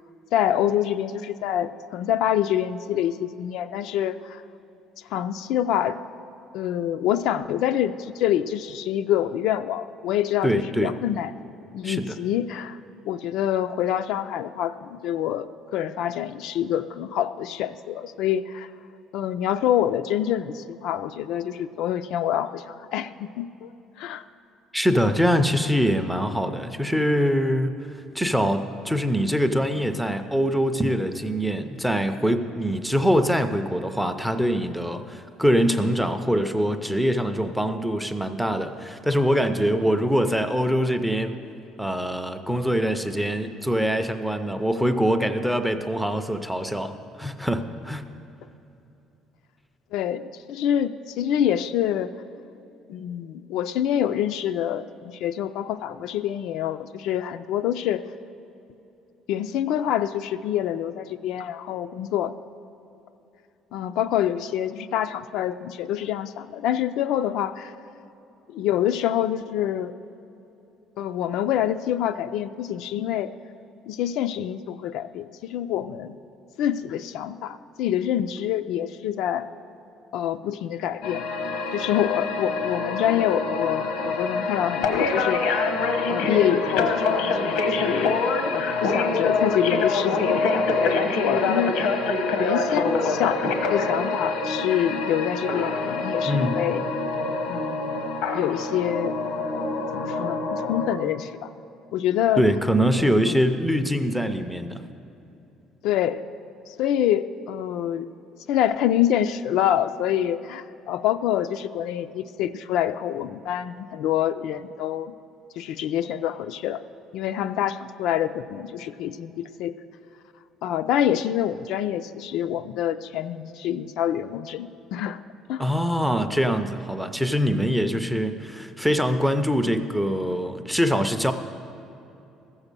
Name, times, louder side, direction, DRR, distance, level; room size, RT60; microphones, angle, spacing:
voice 1, 0.3-4.4 5.1-6.0 6.5-11.3 11.7-12.8 13.1-18.7 19.1-23.7 24.0-24.2 49.9-52.1 52.9-58.0 59.3-62.3 63.7-67.7 68.5-69.9 71.0-73.3 73.9-76.1 76.6-79.5 80.1-81.3 81.7-85.7 86.1-88.3 88.5-91.7 92.4-93.4 93.7-96.8 97.5-98.1 98.3-99.1 99.9-101.5 101.9-102.5 103.0-103.4 105.8-106.2 106.7-108.1 108.5-115.1 115.6-116.8 117.1-119.7 120.6-125.2 125.5-125.6 127.9-128.1 129.7-129.8, left 10 dB, 65° left, 10 dB, 0.3 m, -26 dB
voice 2, 10.4-10.9 11.8-12.2 24.7-27.7 28.1-41.4 41.8-48.1 96.2-96.6 102.4-104.8 125.6-131.3, equal, ahead, 9 dB, 0.4 m, -23 dB
sound 1, 81.0-101.0, left 3 dB, 90° left, 1.0 m, -25 dB
14.5 x 7.2 x 6.7 m, 2.9 s
cardioid pair, 175°, 0 cm